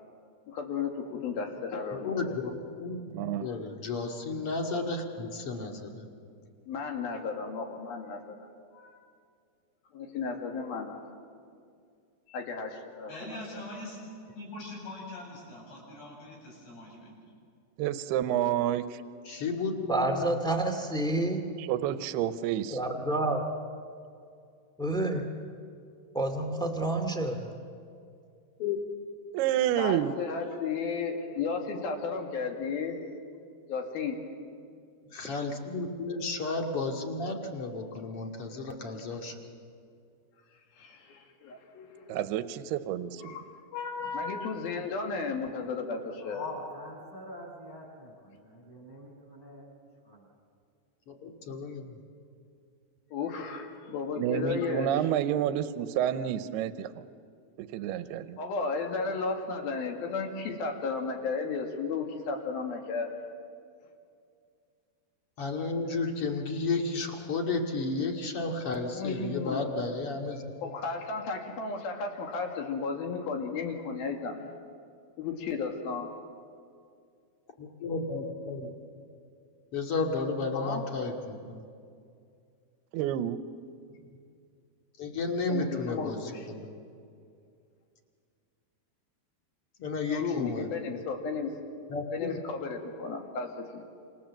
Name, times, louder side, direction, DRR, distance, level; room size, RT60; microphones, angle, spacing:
voice 1, 0.5-2.4 6.7-8.5 8.7-9.0 9.9-11.0 12.3-13.4 29.7-33.0 33.7-34.2 40.8-42.2 43.2-43.5 43.7-46.5 53.1-54.9 58.4-63.1 68.9-69.7 70.6-74.4 75.2-76.1 80.5-80.8 85.5-86.5 90.1-91.6 92.1-93.8, left 5 dB, 65° left, 2 dB, 4.1 m, -34 dB
voice 2, 1.9-2.5 2.8-6.0 19.3-20.2 28.6-28.8 35.1-39.4 51.1-52.0 65.4-70.5 77.8-78.7 79.7-81.6 85.0-86.7 89.8-90.6 91.9-92.3, left 3 dB, 40° left, 2 dB, 2.6 m, -33 dB
voice 3, 3.1-3.5 17.8-19.0 21.6-22.8 29.3-30.1 42.1-43.4 54.2-57.0 57.6-58.4 82.9-83.4, right 11 dB, 80° right, 11 dB, 2.8 m, -29 dB
voice 4, 13.1-14.0 14.4-17.1, left 2 dB, 80° left, -2 dB, 9.9 m, -43 dB
voice 5, 19.9-21.4 22.7-23.4 24.8-25.2 26.1-27.4, right 2 dB, 5° left, 2 dB, 0.5 m, -28 dB
voice 6, 46.2-49.6 50.0-50.2 58.9-59.1, left 2 dB, 25° left, -1 dB, 6.6 m, -44 dB
28.5 x 27.5 x 7.5 m, 2.4 s
omnidirectional pair, 4.7 m